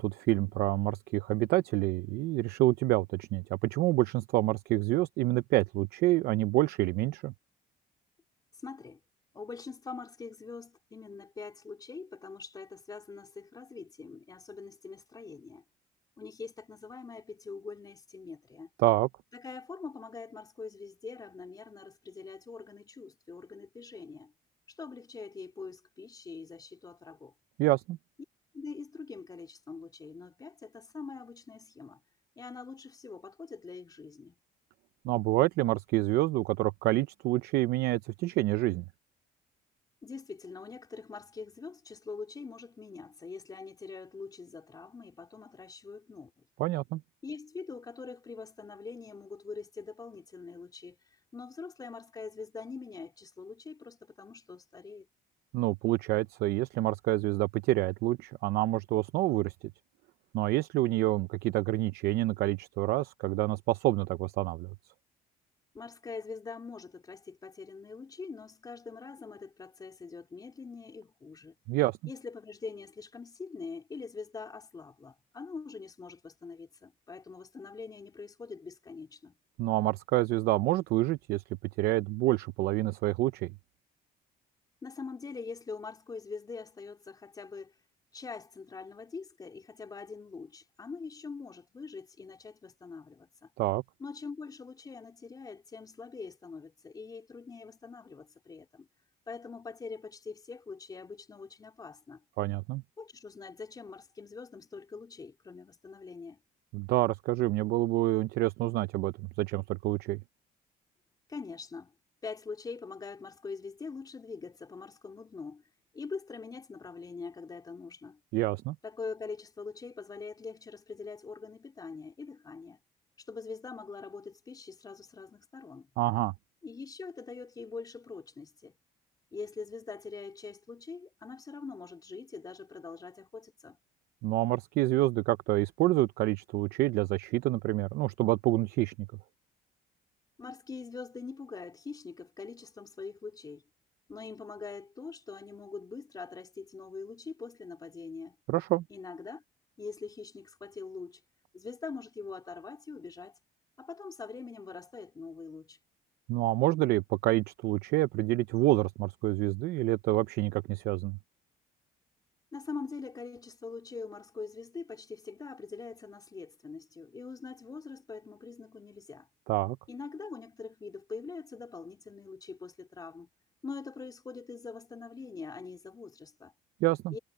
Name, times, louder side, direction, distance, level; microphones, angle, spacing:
voice 1, 0.0-7.3 18.8-19.1 27.6-28.0 35.0-38.8 46.6-47.0 55.5-59.5 60.3-64.7 71.7-72.0 79.6-81.4 81.8-83.5 93.6-93.8 102.4-102.8 106.7-110.2 118.3-118.8 126.0-126.3 134.2-139.1 148.5-148.8 156.3-161.2 169.5-169.8 176.8-177.1, right 17 dB, 85° right, 0.7 m, -28 dB
voice 2, 8.6-9.0 9.3-15.6 16.2-18.7 19.3-24.3 24.7-27.3 28.5-32.0 32.4-34.4 40.0-46.3 47.2-51.0 51.3-55.1 65.7-71.5 72.1-79.4 84.8-87.7 88.1-93.5 94.0-98.9 99.3-102.2 103.0-106.4 111.3-111.9 112.2-115.6 115.9-118.2 118.8-122.8 123.2-125.9 126.6-128.8 129.3-133.8 140.4-143.6 144.1-148.4 148.9-149.4 149.8-151.2 151.5-153.4 153.8-155.8 162.5-169.3 169.9-173.3 173.6-176.5 177.1-177.2, left 4 dB, 25° left, 4.4 m, -43 dB
cardioid pair, 135°, 16 cm